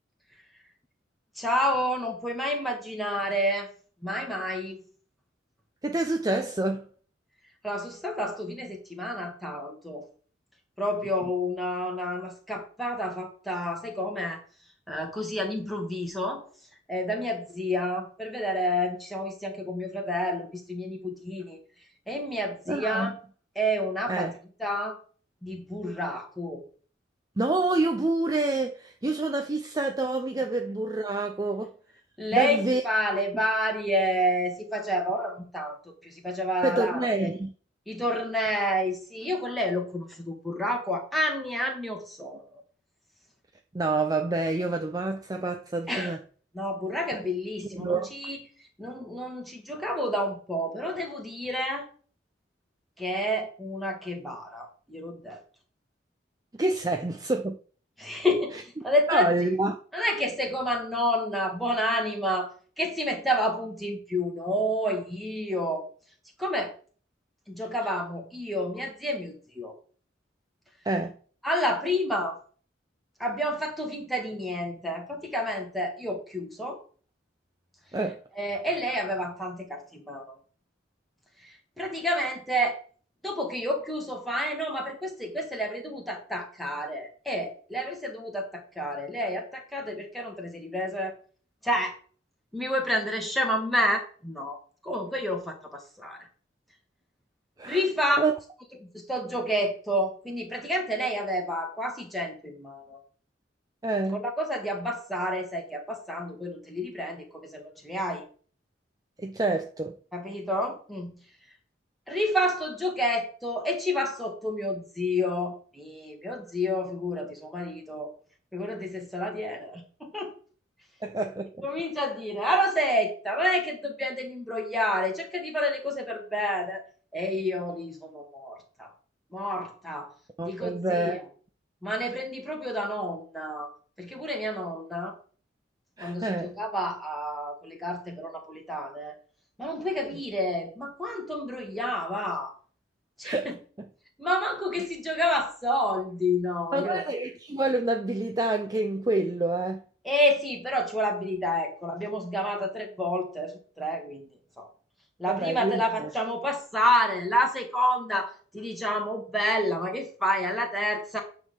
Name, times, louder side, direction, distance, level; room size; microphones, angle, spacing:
voice 1, 1.3-3.7 4.0-4.8 7.6-10.0 10.8-14.4 14.9-16.5 16.9-21.6 22.1-23.1 23.5-24.3 24.6-25.0 25.4-26.6 32.2-35.8 36.0-37.3 37.9-42.6 45.9-46.1 46.5-48.4 48.8-51.9 53.0-55.4 58.0-59.5 59.9-65.9 66.4-66.7 67.5-69.8 71.4-72.4 73.2-76.8 78.4-80.4 81.4-82.8 83.2-91.1 91.6-92.0 92.5-94.6 94.8-96.3 97.7-98.3 98.8-103.0 104.1-108.2 110.1-111.2 112.1-118.1 118.5-120.3 121.6-126.8 127.1-128.9 129.3-130.1 130.4-131.2 131.8-135.2 136.0-139.1 139.6-142.5 143.2-143.6 144.2-147.1 150.0-154.3 154.6-154.7 155.2-161.2, equal, ahead, 1.7 m, -29 dB
voice 2, 5.8-6.9 22.7-23.2 24.1-24.4 27.4-31.7 32.3-32.8 36.6-37.5 43.7-46.2 47.1-47.2 47.7-48.2 56.5-57.6 58.5-58.6 59.1-59.8 70.8-71.1 77.9-78.2 97.6-97.8 98.2-98.3 103.8-104.2 109.2-110.0 121.0-121.7 130.4-131.2 136.0-136.5 143.2-143.5 146.7-149.8 155.3-156.1, right 2 dB, 20° right, 0.5 m, -27 dB
9.3 x 3.8 x 6.6 m
head